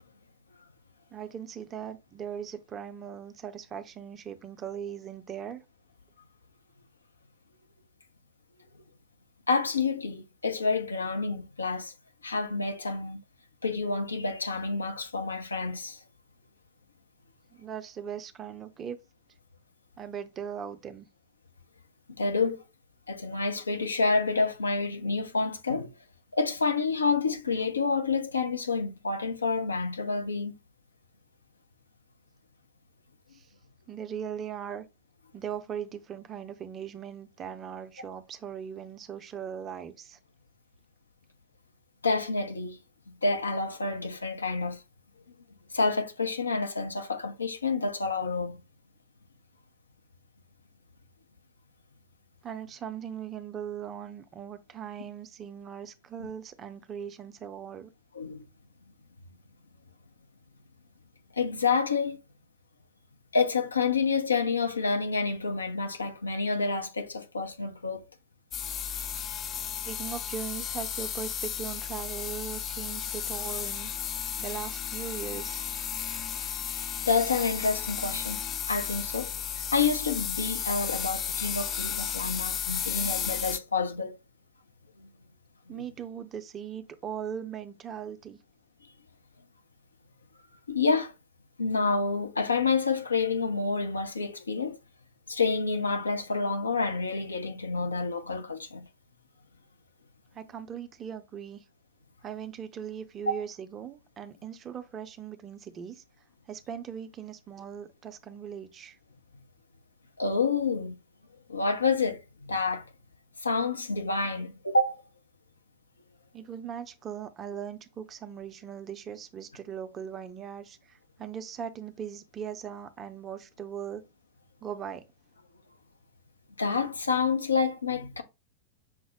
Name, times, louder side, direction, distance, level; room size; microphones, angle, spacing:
voice 1, 1.1-5.6 17.5-19.0 20.0-21.1 33.3-33.5 33.9-34.8 35.3-40.2 52.4-57.9 69.8-73.9 74.4-75.7 85.7-88.4 100.3-101.6 102.2-106.0 106.5-109.0 116.3-124.0 124.6-125.1, right 8 dB, 25° right, 0.5 m, -39 dB
voice 2, 9.5-11.9 12.2-13.2 13.6-16.0 22.2-22.6 23.1-25.9 26.3-30.5 42.0-42.8 43.2-44.8 45.7-48.6 58.1-58.4 61.4-62.2 63.3-68.1 77.1-78.4 78.7-79.3 79.7-84.2 85.8-85.9 90.7-91.1 91.6-94.8 95.3-98.9 103.3-103.4 110.2-110.9 111.5-112.8 113.4-115.0 126.6-128.2, left 4 dB, 75° left, 0.5 m, -28 dB
sound 1, 68.5-83.6, left 8 dB, 30° left, 0.4 m, -34 dB
5.8 x 2.0 x 3.5 m
figure-of-eight pair, 90°, 0 cm